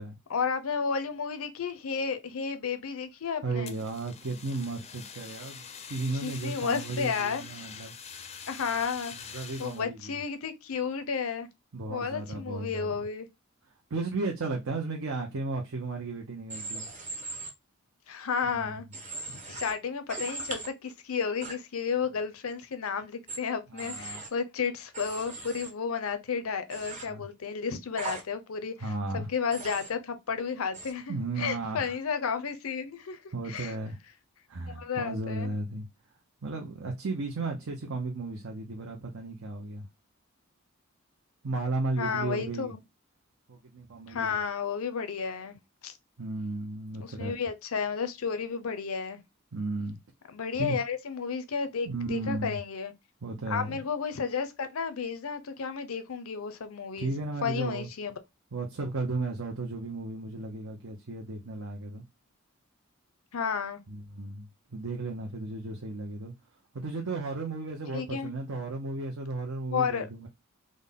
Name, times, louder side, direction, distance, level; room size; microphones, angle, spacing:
voice 1, 0.3-3.7 6.2-7.4 8.5-11.5 11.9-13.3 18.1-33.7 34.7-35.5 42.0-42.8 44.1-45.9 47.0-49.2 50.3-52.9 53.5-57.1 57.4-58.1 63.3-63.8 67.9-68.3 69.7-70.1, left 6 dB, 90° left, 0.6 m, -32 dB
voice 2, 3.4-7.9 9.3-10.1 11.7-12.9 13.9-16.9 18.5-18.8 23.7-24.3 27.0-27.3 28.8-29.3 31.1-31.9 33.3-34.0 34.5-35.9 36.4-39.9 41.4-42.7 43.5-44.3 46.2-47.3 49.5-50.0 50.5-50.8 51.8-52.6 53.2-53.8 57.0-57.9 58.5-62.0 63.9-66.3 66.7-70.3, right 3 dB, 70° right, 0.6 m, -34 dB
Fire, 3.6-9.9, left 7 dB, 30° left, 0.4 m, -45 dB
Human voice / Train, 16.5-17.5 18.9-19.7 20.1-20.7 21.4-21.5 23.3-23.4 23.8-24.3 24.9-25.7 26.7-27.0 28.0-28.2 29.5-29.9 30.7-30.9, right 3 dB, 35° right, 0.9 m, -38 dB
3.8 x 2.1 x 3.5 m
head